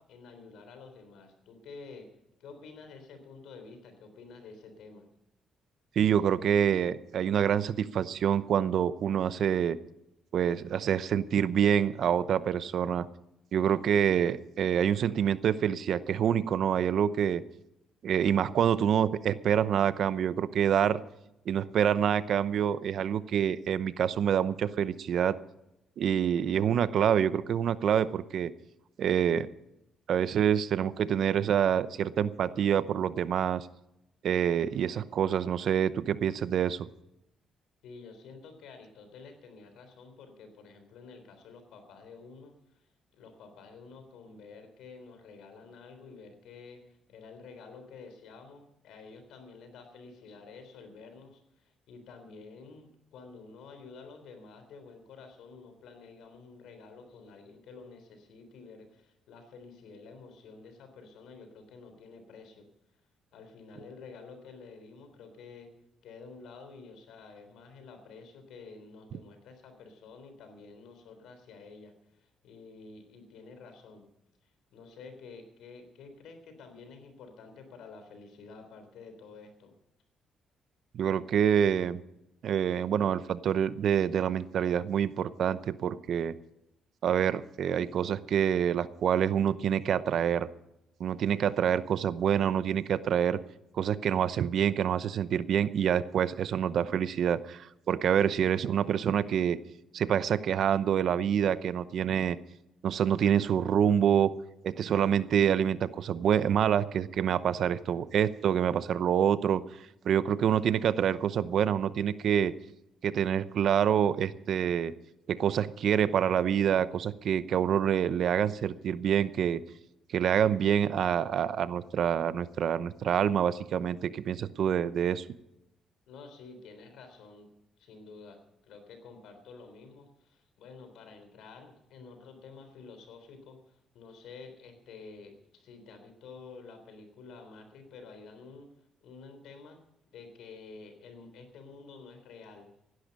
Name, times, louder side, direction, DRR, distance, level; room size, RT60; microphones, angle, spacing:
voice 1, 0.0-2.1 2.4-5.0 37.8-42.9 43.2-62.7 63.3-65.7 66.0-74.1 74.4-79.7 126.1-127.5 127.8-138.7 139.0-139.8 140.1-142.7, left 4 dB, 85° left, 8 dB, 3.6 m, -50 dB
voice 2, 6.0-9.8 10.3-13.1 13.5-17.4 18.0-21.0 21.5-25.4 26.0-28.5 29.0-29.5 30.1-33.7 34.2-36.9 80.9-82.0 82.4-86.3 87.0-90.5 91.0-93.4 93.7-99.6 99.9-102.4 102.8-104.3 104.6-109.6 110.0-112.5 113.0-114.9 115.3-119.6 120.1-125.2, right 8 dB, 65° right, 15 dB, 0.8 m, -26 dB
16.5 x 11.5 x 5.4 m, 0.84 s
cardioid pair, 90°, 0 cm